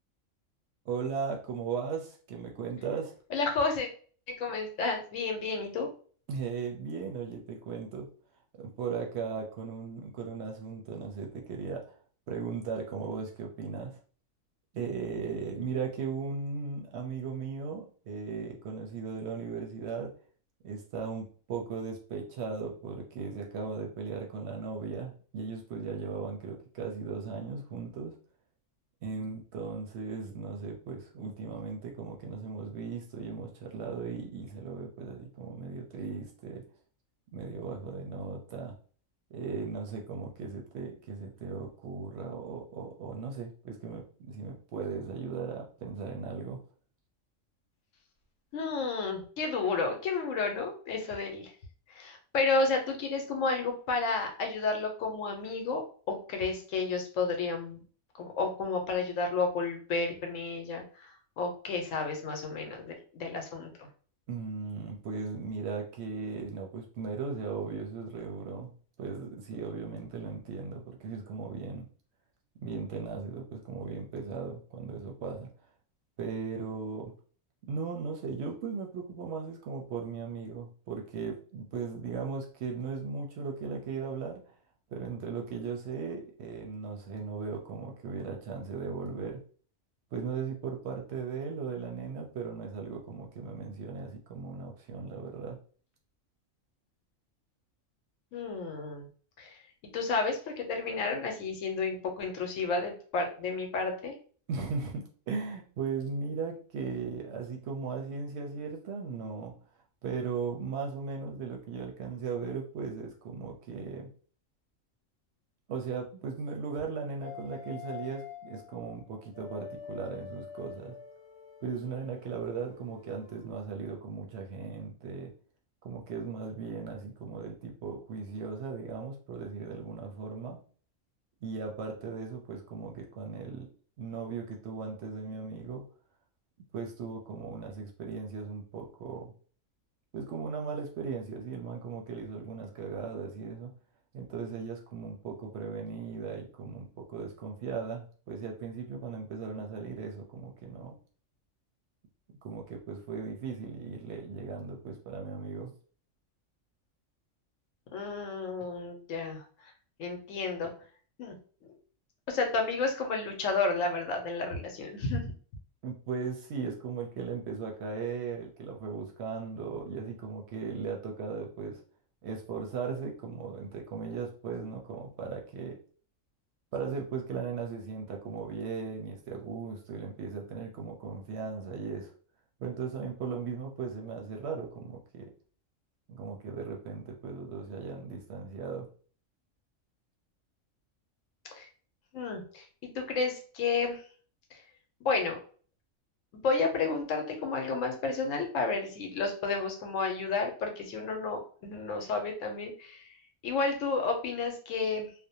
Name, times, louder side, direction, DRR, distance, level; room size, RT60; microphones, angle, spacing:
voice 1, 0.9-3.1 6.3-8.1 8.6-11.9 12.3-14.0 14.7-20.1 20.6-28.2 29.0-36.6 37.3-38.8 39.3-46.6 64.3-71.9 72.6-75.5 76.2-77.1 77.6-84.4 84.9-89.4 90.1-95.6 104.5-109.6 110.0-114.1 115.7-121.0 121.6-125.3 125.8-130.6 131.4-133.7 134.0-135.9 136.7-139.3 140.1-143.7 144.1-150.9 152.4-155.7 165.8-171.8 172.2-175.8 176.7-182.1 182.6-185.3 186.1-188.9, right 5 dB, 65° right, 1 dB, 0.8 m, -37 dB
voice 2, 3.3-3.9 4.3-5.9 48.5-51.5 51.9-57.8 58.2-63.9 98.3-99.1 99.4-99.6 99.9-104.1 157.9-159.7 160.0-160.7 161.2-161.3 162.3-165.3 191.4-191.7 192.1-194.0 194.5-194.6 195.0-195.4 196.3-203.1 203.4-205.1, left 4 dB, 75° left, 4 dB, 1.0 m, -31 dB
sound 1, 117.2-123.5, left 7 dB, 15° left, 0.8 m, -47 dB
2.5 x 2.1 x 2.7 m, 0.42 s
omnidirectional pair, 1.4 m